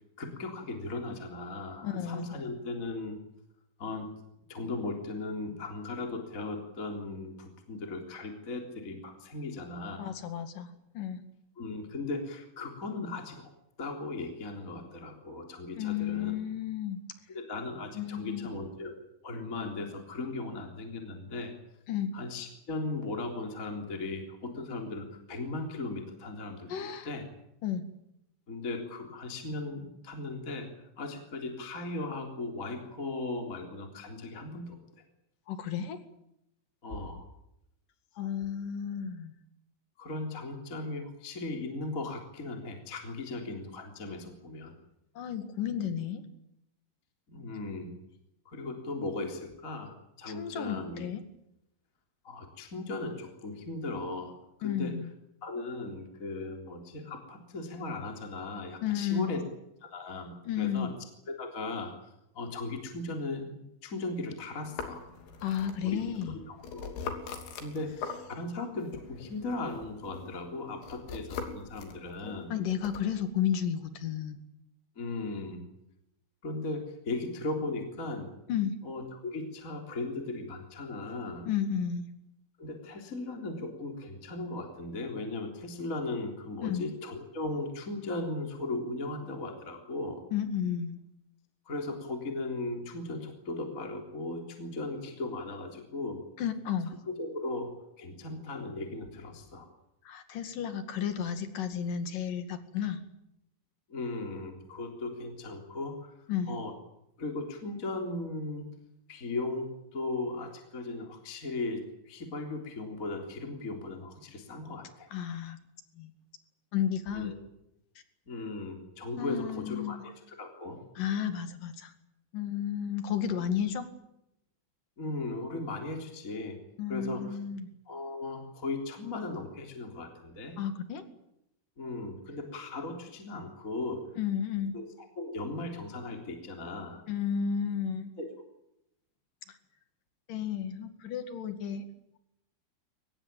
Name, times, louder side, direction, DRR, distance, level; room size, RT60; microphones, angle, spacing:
voice 1, 0.2-3.2 3.8-4.1 4.5-10.0 11.6-13.5 13.8-16.3 17.3-18.9 19.2-21.5 22.1-27.2 28.5-30.7 31.0-34.8 36.8-37.2 40.0-44.7 47.3-47.9 48.4-51.1 52.2-54.3 54.6-54.9 55.4-59.4 59.8-60.9 61.3-65.0 65.8-66.0 66.3-67.0 67.3-72.5 74.9-75.7 76.4-78.3 78.8-81.5 82.6-90.3 91.6-96.2 97.1-97.7 98.0-99.7 103.9-106.1 106.5-106.7 107.2-108.7 109.1-115.1 117.1-117.3 118.3-120.8 125.0-126.6 126.9-127.4 127.9-130.6 131.8-134.0 134.7-137.0 138.2-138.3, left 2 dB, 20° left, 3 dB, 3.2 m, -37 dB
voice 2, 1.8-2.4 10.0-11.2 15.8-17.0 17.9-18.5 21.9-22.1 26.7-27.1 27.6-27.8 35.5-36.0 38.2-39.3 45.1-46.2 50.3-51.2 54.6-55.1 58.8-59.5 60.4-61.0 65.4-66.4 72.5-74.4 78.5-78.7 81.5-82.1 86.6-86.8 90.3-91.0 96.4-96.9 100.0-103.0 106.3-106.5 115.1-115.6 116.0-116.1 116.7-117.3 119.2-120.0 121.0-121.9 122.3-123.9 126.8-127.7 130.6-131.0 134.2-134.7 137.1-138.1 140.3-141.8, left 8 dB, 55° left, 8 dB, 3.2 m, -32 dB
sound 1, 64.6-68.6 68.9-73.0, left 5 dB, 70° left, 5.3 m, -42 dB
23.5 x 20.0 x 9.0 m, 0.82 s
omnidirectional pair, 5.6 m